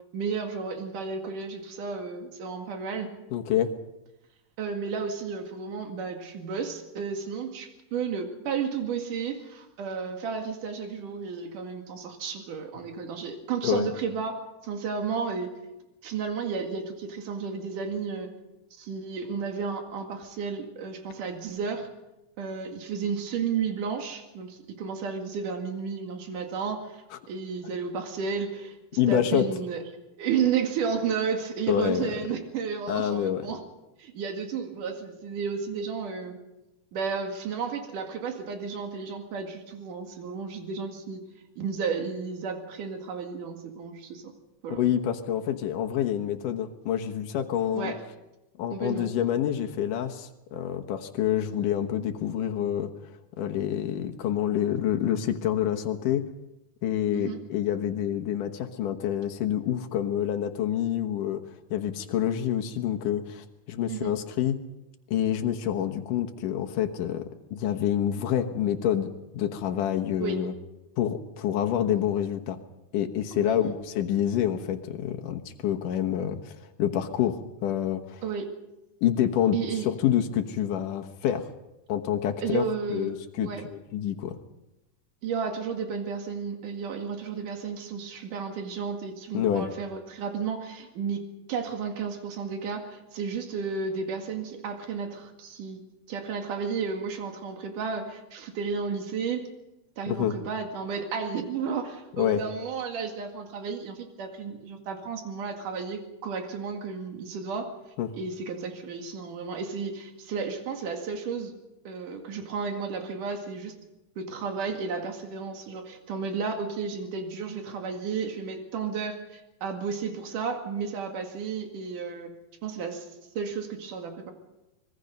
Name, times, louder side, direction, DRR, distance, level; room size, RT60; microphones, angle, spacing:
voice 1, 0.1-3.1 4.6-15.6 16.0-18.3 18.8-21.9 22.4-28.8 29.1-29.8 30.2-33.6 34.0-36.4 36.9-41.2 41.6-44.3 44.6-44.8 47.7-48.0 48.7-49.1 57.1-57.4 63.9-64.1 70.2-70.4 73.4-73.7 78.2-78.5 79.5-79.9 82.4-83.6 85.2-95.8 96.1-99.5 100.0-107.7 108.1-111.5 111.9-113.8 114.2-122.4 122.6-124.3, right 5 dB, 85° right, 4 dB, 3.6 m, -32 dB
voice 2, 3.3-3.7 13.6-13.9 29.0-29.5 31.7-32.1 32.9-33.5 44.7-47.9 48.6-52.9 53.4-56.2 56.8-61.4 61.7-64.6 65.1-67.2 67.5-70.5 71.0-72.6 72.9-78.2 79.0-79.6 79.9-81.5 81.9-82.6 82.9-84.4 89.3-89.7 100.1-100.3 102.2-102.4 108.0-108.1, left 10 dB, 90° left, 4 dB, 2.8 m, -27 dB
25.5 x 21.5 x 5.4 m, 0.97 s
omnidirectional pair, 3.6 m